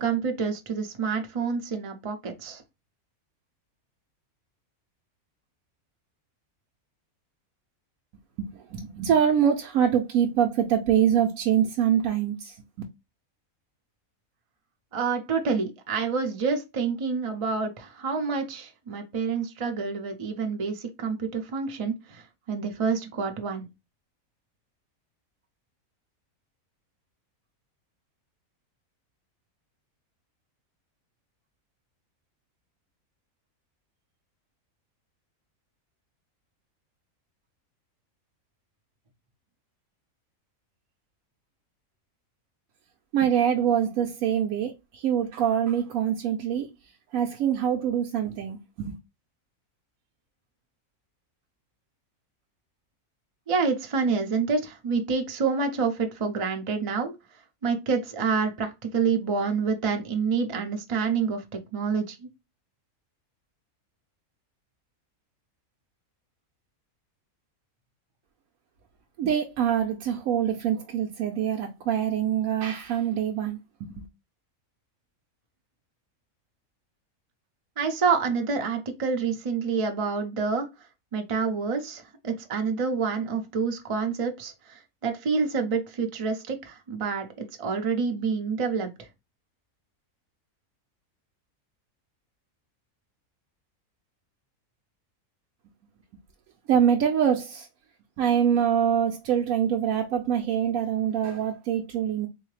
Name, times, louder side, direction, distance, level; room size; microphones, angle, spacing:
voice 1, 0.0-2.6 14.9-23.6 53.5-57.1 57.6-62.3 77.8-80.7 81.1-88.9, right 5 dB, 55° right, 0.3 m, -28 dB
voice 2, 8.4-12.6 43.1-46.7 47.1-48.9 69.2-74.0 96.7-97.7 98.2-102.3, right 9 dB, 80° right, 1.0 m, -24 dB
3.6 x 2.7 x 3.1 m
omnidirectional pair, 1.5 m